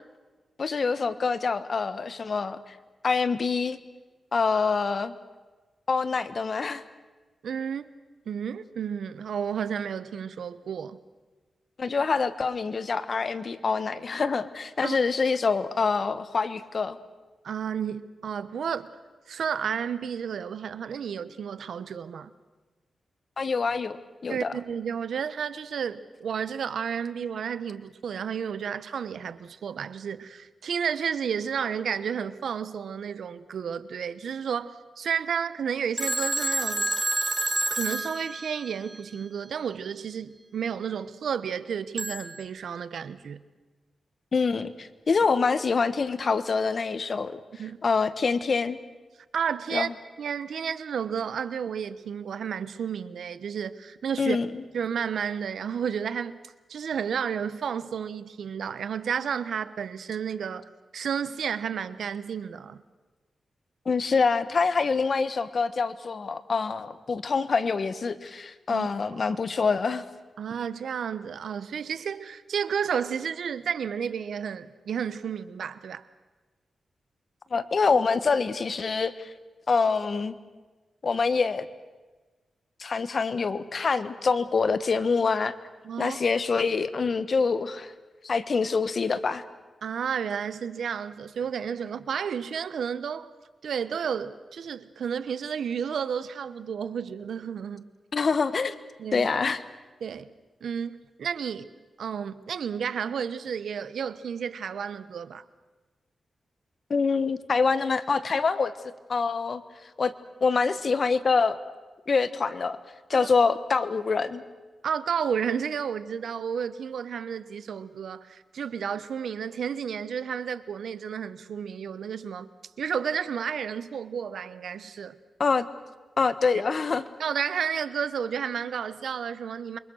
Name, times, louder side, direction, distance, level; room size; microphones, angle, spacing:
voice 1, 0.6-2.8 3.0-3.8 4.3-5.1 5.9-6.8 11.8-17.0 23.4-24.0 24.2-24.5 44.3-47.4 47.8-48.8 49.7-49.9 54.2-54.5 63.8-70.0 77.5-79.3 79.7-80.3 81.0-81.7 82.8-85.5 86.0-87.9 88.2-89.4 98.1-98.7 99.1-99.6 106.9-109.6 110.0-110.1 110.4-111.6 112.1-112.8 113.1-114.4 125.4-125.7 126.2-127.1, left 4 dB, 55° left, 1.4 m, -25 dB
voice 2, 7.4-7.9 8.3-11.0 14.8-15.0 17.4-18.9 19.3-22.3 24.3-37.1 37.7-43.4 47.6-47.8 49.3-49.9 50.2-54.4 54.7-56.4 56.7-62.8 68.7-68.9 70.4-76.0 85.8-86.2 89.8-93.3 93.6-97.9 99.0-99.3 100.0-100.3 100.6-101.7 102.0-105.4 113.1-113.3 114.8-122.5 122.8-125.2 127.2-129.8, right 7 dB, 85° right, 1.0 m, -32 dB
Telephone, 36.0-39.0 42.0-42.4, right 2 dB, 20° right, 1.6 m, -29 dB
28.0 x 23.5 x 6.4 m
cardioid pair, 85°, 0 cm